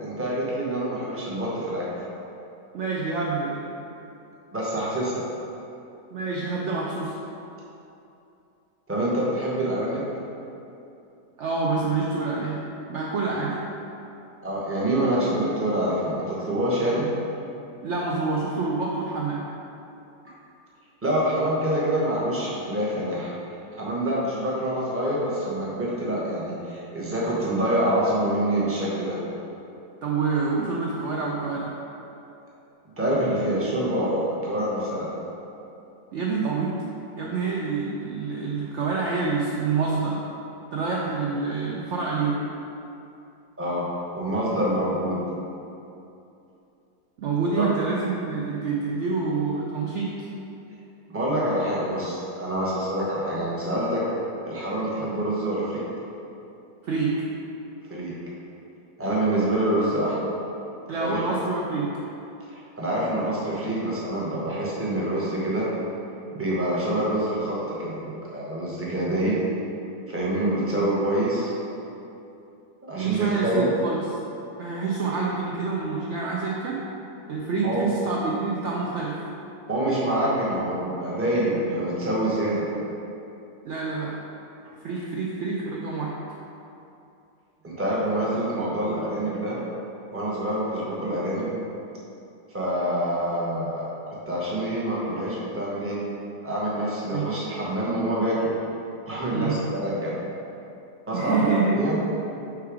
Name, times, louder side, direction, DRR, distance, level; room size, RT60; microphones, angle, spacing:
voice 1, 0.0-1.8 4.5-5.2 8.9-10.0 14.4-17.1 21.0-23.3 23.8-29.2 33.0-35.1 43.6-43.9 44.1-45.2 47.5-47.7 51.1-54.0 54.5-55.8 57.9-58.2 59.0-60.2 60.9-61.2 62.5-65.7 66.3-69.4 70.1-71.5 72.8-73.7 77.6-77.9 79.7-82.7 87.6-89.6 90.1-91.5 92.5-93.9 94.3-96.0 96.4-98.5 99.1-100.1 101.1-102.0, right 1 dB, 10° right, -6 dB, 0.7 m, -26 dB
voice 2, 2.7-3.7 6.1-7.1 11.4-12.6 12.9-13.6 17.8-19.4 30.0-31.7 36.1-36.7 37.2-40.2 40.7-42.4 47.2-50.1 56.8-57.1 60.9-61.9 72.9-74.0 74.6-76.8 77.3-79.1 83.6-84.1 84.8-86.1 97.1-97.3 99.3-99.6 101.1-101.7, right 4 dB, 75° right, -3 dB, 0.6 m, -27 dB
6.8 x 3.3 x 4.8 m, 2.8 s
omnidirectional pair, 1.9 m